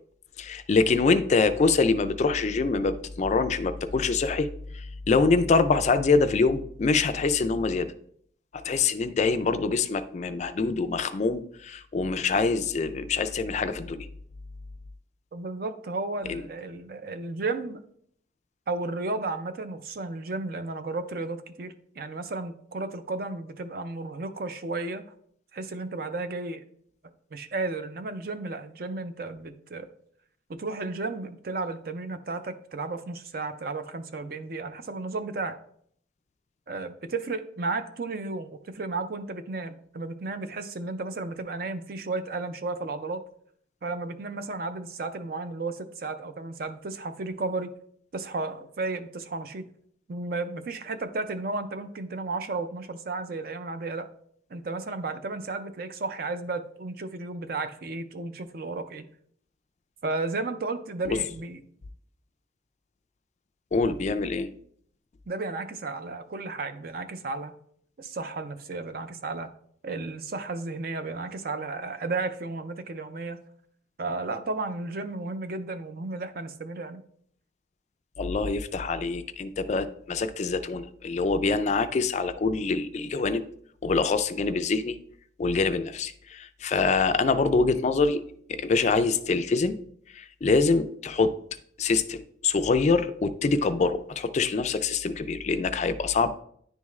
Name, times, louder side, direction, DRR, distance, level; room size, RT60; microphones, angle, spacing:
voice 1, 0.4-4.5 4.7-7.9 8.6-14.1 16.3-16.4 61.1-61.2 63.7-64.5 78.2-83.4 83.8-85.0 85.4-88.2 88.5-89.8 90.1-91.4 91.8-96.3, left 4 dB, 40° left, 10 dB, 0.3 m, -25 dB
voice 2, 15.3-17.8 18.7-25.0 25.5-26.6 27.3-29.9 30.5-35.6 36.7-43.2 43.8-47.7 48.1-49.7 50.1-54.1 54.5-59.1 60.0-61.6 65.3-67.5 68.0-69.5 69.8-73.4 74.0-77.0, right 3 dB, 50° right, 9 dB, 0.5 m, -33 dB
10.0 x 3.5 x 3.1 m, 0.64 s
head